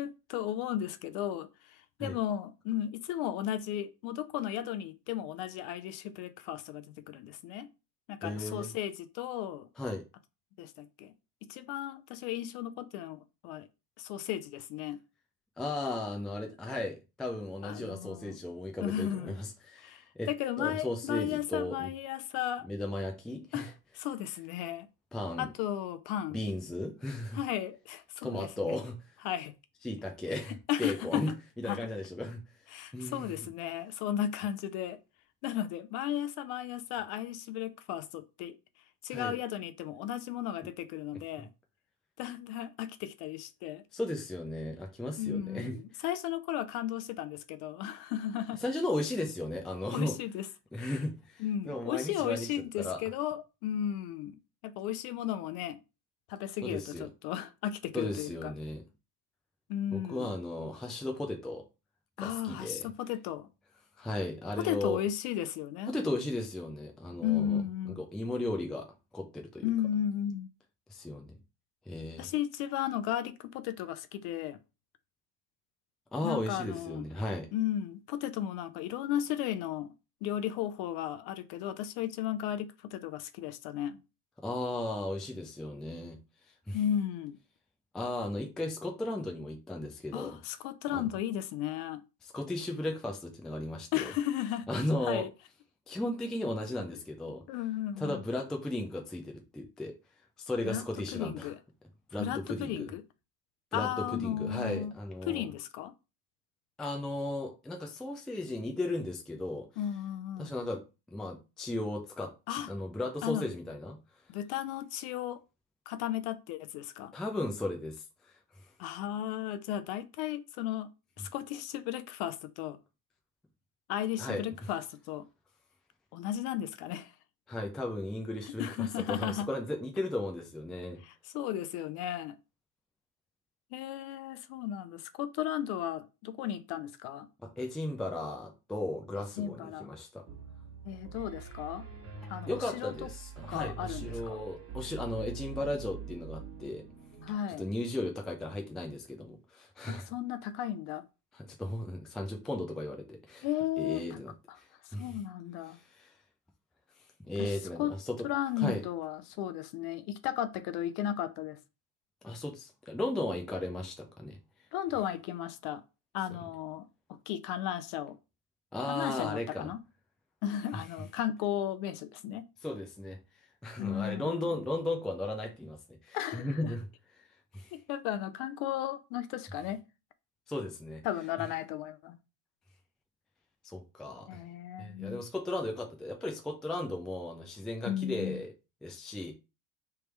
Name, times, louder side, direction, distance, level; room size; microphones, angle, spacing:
voice 1, 0.0-7.7 8.1-9.7 10.6-11.1 11.5-13.7 14.0-15.0 17.6-18.4 18.8-19.4 19.8-22.7 23.5-24.9 25.4-26.4 27.3-28.8 29.2-29.5 30.7-31.3 31.7-31.9 32.7-35.0 35.4-38.5 39.0-41.5 42.2-43.8 45.2-48.6 49.9-50.5 51.4-54.4 54.6-55.8 56.3-58.5 59.7-60.3 62.2-63.5 64.6-65.9 67.2-68.0 69.6-70.5 72.2-74.6 76.2-77.1 77.5-79.9 80.2-84.0 86.7-87.4 90.1-92.0 93.9-94.7 95.1-95.3 97.5-98.2 100.6-100.8 101.1-101.6 102.2-103.0 103.7-104.9 105.3-105.9 109.8-110.5 112.5-112.7 113.2-113.5 114.3-115.4 115.9-117.1 118.8-120.9 121.2-122.8 123.9-125.3 126.1-127.1 128.5-129.5 131.0-132.4 133.7-137.3 139.4-139.9 140.8-141.9 142.3-143.1 143.5-144.4 147.2-147.6 149.9-151.1 153.4-154.2 155.0-155.8 157.4-157.9 158.2-161.6 164.7-165.8 166.1-168.2 168.9-169.8 170.4-172.5 173.8-174.5 176.1-176.7 177.7-179.8 181.0-182.2 184.3-185.2 187.8-188.4, left 11 dB, 50° left, 0.6 m, -35 dB
voice 2, 8.2-8.7 9.8-10.0 15.6-20.3 20.6-21.9 22.6-23.7 25.1-25.5 26.3-27.4 28.2-29.0 29.8-32.4 32.9-33.3 39.1-39.4 43.9-45.8 48.6-50.2 50.7-52.5 52.8-53.0 56.6-57.1 57.9-58.8 59.9-61.6 62.2-62.9 64.0-65.0 65.9-67.6 68.0-68.9 69.1-69.7 70.9-71.4 71.9-72.3 76.1-77.5 84.4-86.2 86.7-86.8 87.9-90.4 90.9-91.1 92.2-94.1 94.7-95.3 95.9-97.4 98.0-99.9 100.4-101.5 102.1-102.9 103.7-105.5 106.8-109.7 110.4-110.8 111.1-114.0 117.1-118.4 124.2-124.7 127.5-131.0 137.4-140.3 142.5-146.8 147.6-150.1 151.3-153.5 153.8-155.2 155.7-156.1 157.3-158.3 158.6-158.8 162.2-164.4 166.3-166.4 168.7-169.7 172.6-173.2 173.6-176.9 177.5-177.8 180.5-181.0 183.6-184.4 184.8-188.5 188.8-189.3, left 1 dB, ahead, 0.3 m, -36 dB
Piano, 140.3-147.3, right 5 dB, 35° right, 1.7 m, -44 dB
3.5 x 3.1 x 4.5 m
supercardioid pair, 120°, 48 cm